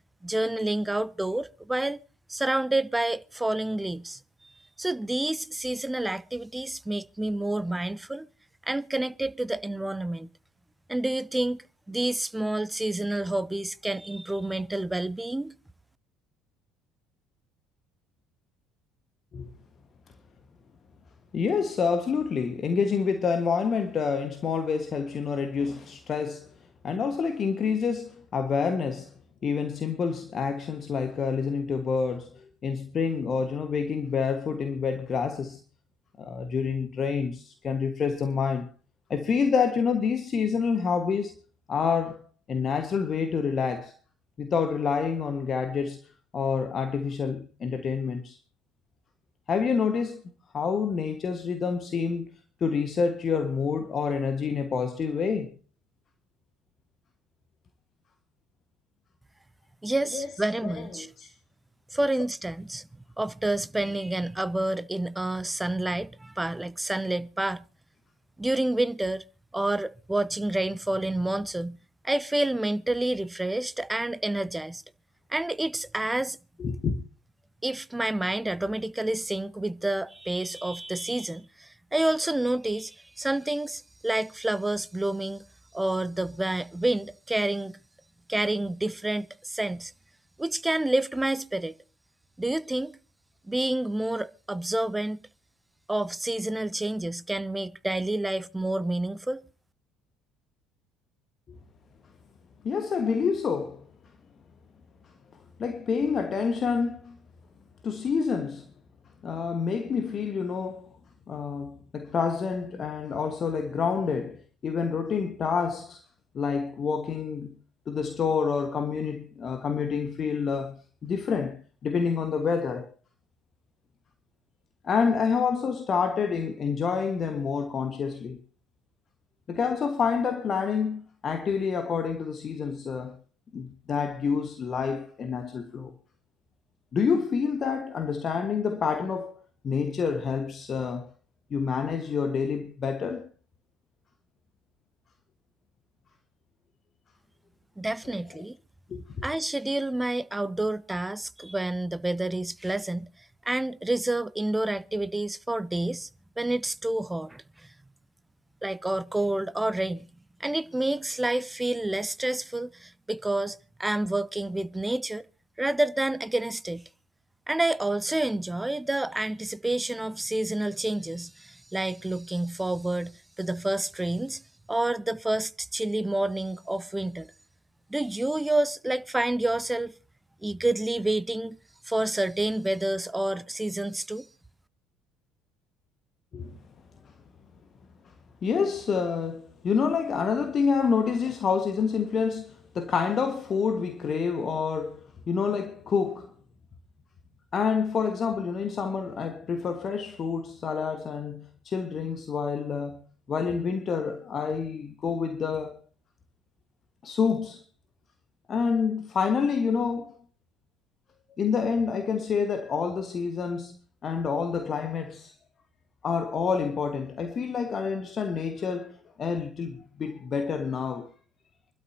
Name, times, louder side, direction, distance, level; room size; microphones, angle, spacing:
voice 1, 0.2-2.0 2.3-4.5 4.8-8.3 8.7-10.3 10.9-15.5 59.8-61.1 61.9-62.9 63.2-67.6 68.4-69.2 69.5-71.8 72.0-74.8 75.3-76.4 77.6-85.4 85.7-87.8 88.3-89.9 90.4-91.8 92.4-93.0 93.5-95.2 95.9-99.4 147.8-148.6 149.2-153.1 153.4-156.1 156.4-157.7 158.6-160.1 160.4-165.2 165.6-166.9 167.5-174.4 174.7-177.3 177.9-179.9 180.4-181.6 181.9-184.3, right 1 dB, 10° right, 0.7 m, -29 dB
voice 2, 21.3-26.6 26.8-29.1 29.4-35.6 36.2-38.7 39.1-41.4 41.7-43.9 44.4-46.0 46.3-48.4 49.5-50.2 50.5-52.3 52.6-55.6 60.1-60.3 60.6-61.3 76.6-77.0 101.5-101.6 102.6-103.9 105.6-107.2 107.8-108.7 109.2-110.9 111.3-116.0 116.3-117.5 117.9-122.9 124.8-128.4 129.5-133.2 133.5-135.9 136.9-139.3 139.6-141.1 141.5-143.3 148.9-149.2 186.3-186.6 188.4-196.3 197.5-203.0 203.3-205.8 207.0-207.6 208.5-210.2 211.4-213.8 214.0-215.3 216.0-221.1, left 6 dB, 35° left, 1.5 m, -28 dB
27.0 x 12.5 x 2.8 m
figure-of-eight pair, 55°, 0 cm